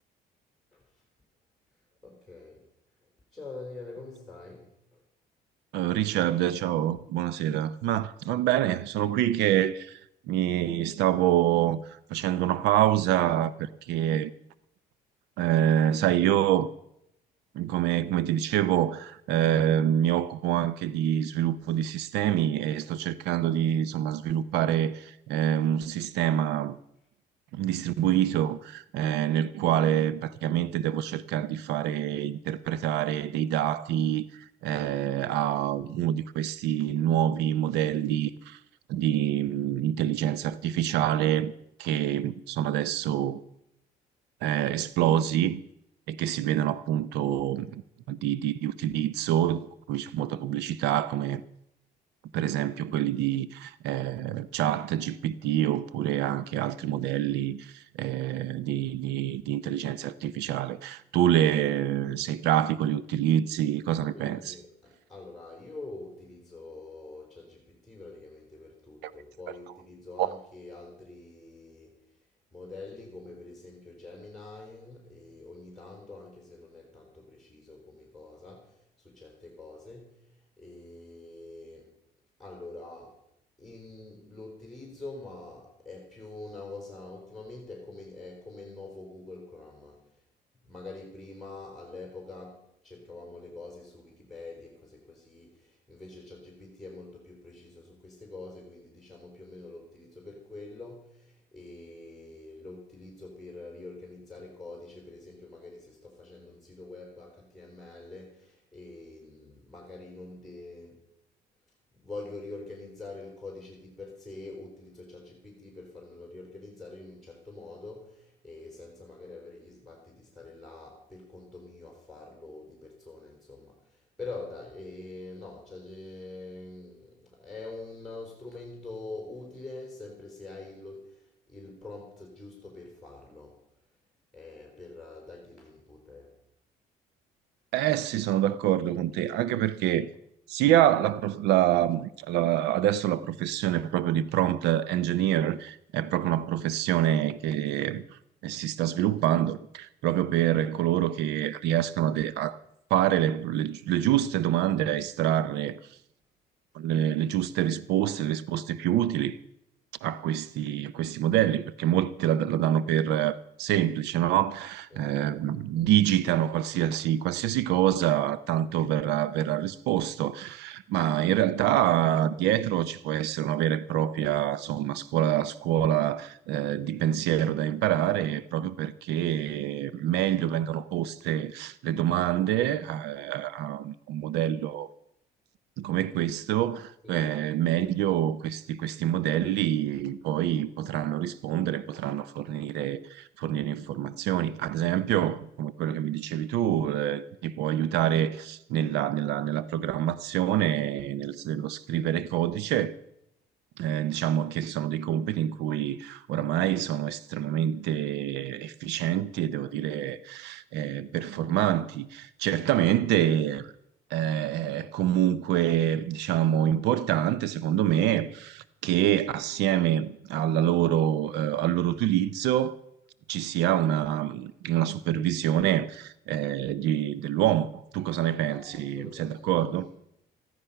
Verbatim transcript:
Ok. Ciao Daniele, come stai? Eh, Richard, ciao, buonasera. Ma va bene, sono qui che mi stavo facendo una pausa perché, eh, sai, io, come, come ti dicevo, eh, mi occupo anche di sviluppo di sistemi e sto cercando di, insomma, sviluppare, eh, un sistema distribuito, eh, nel quale praticamente devo cercare di fare interpretare dei dati eh, a uno di questi nuovi modelli di mh, intelligenza artificiale che sono adesso eh, esplosi e che si vedono appunto di, di- di utilizzo, qui c'è molta pubblicità, come per esempio quelli di eh, Chat G P T oppure anche altri modelli eh, di, di- di intelligenza artificiale. Tu le, sei pratico, li utilizzi, cosa ne pensi? Sì. Allora, io utilizzo ChatGPT praticamente per tutto, poi utilizzo anche altri modelli come per esempio Gemini e ogni tanto, anche se non è tanto preciso come cosa, su certe cose. E allora, in- lo utilizzo, ma è più una cosa, ultimamente è come, è come il nuovo Google Chrome. Magari prima, all'epoca, cercavamo le cose su Wikipedia e cose così, invece ChatGPT è molto più preciso su queste cose, quindi diciamo più o meno lo utilizzo per quello e lo utilizzo per riorganizzare codice, per esempio magari se sto facendo un sito web H T M L e magari non de- voglio riorganizzare il codice di per sé, utilizzo ChatGPT per farmelo riorganizzare in un certo modo e senza magari avere gli sbatti di stare là per conto mio a farlo di persona, insomma. Però dai, eh, no, cioè, eh, è uno strumento utile sempre se hai il, il prompt giusto per farlo, eh, per eh, dargli l'input. eh. Eh sì, sono d'accordo con te, anche perché sia la prof- la- la- adesso la professione proprio di prompt engineer è proprio una professione che si sta sviluppando proprio per coloro che riescono a, de- a fare le, le- le giuste domande, a estrarre le, le giuste risposte, le risposte più utili a questi, a questi modelli, perché molti la, la danno per eh, semplice, no? Eh, digitano qualsiasi, qualsiasi cosa, tanto verrà, verrà risposto. Ma in realtà dietro ci può essere una vera e propria, insomma, scuola, scuola eh, di pensiero da imparare, proprio perché meglio vengono poste le domande eh, a un modello come questo, eh, meglio questi, questi modelli poi potranno rispondere, potranno fornire, fornire informazioni. Ad esempio, come quello che mi dicevi tu, eh, ti può aiutare nella, nella- nella programmazione, nel- nello scrivere codice. Eh, diciamo che sono dei compiti in cui oramai sono estremamente efficienti e devo dire eh, performanti. Certamente eh, è comunque, diciamo, importante, secondo me, che assieme alla loro, eh, al loro utilizzo ci sia una, una supervisione eh, di- dell'uomo. Tu cosa ne pensi? Sei Assolutamente. d'accordo?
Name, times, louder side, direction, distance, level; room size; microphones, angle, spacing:
voice 1, 0.7-1.0 2.0-2.7 3.3-5.0 64.1-72.0 72.5-82.0 82.4-83.2 83.6-90.0 90.6-111.1 111.9-133.6 134.3-136.3 164.9-165.3 187.0-187.4 228.5-230.0, left 3 dB, ahead, 4.6 m, -45 dB
voice 2, 5.7-10.0 10.3-14.3 15.4-16.7 17.5-26.8 27.5-38.6 38.9-41.5 41.8-43.4 44.4-45.6 46.1-47.8 48.1-51.4 52.3-64.6 69.0-69.1 70.2-70.3 137.7-140.1 140.5-152.6 152.9-155.8 156.7-159.4 160.0-184.9 185.8-203.0 203.8-213.7 214.1-222.8 223.3-229.8, right 11 dB, 85° right, 0.7 m, -26 dB
14.5 x 13.5 x 5.8 m
cardioid pair, 110°, 17 cm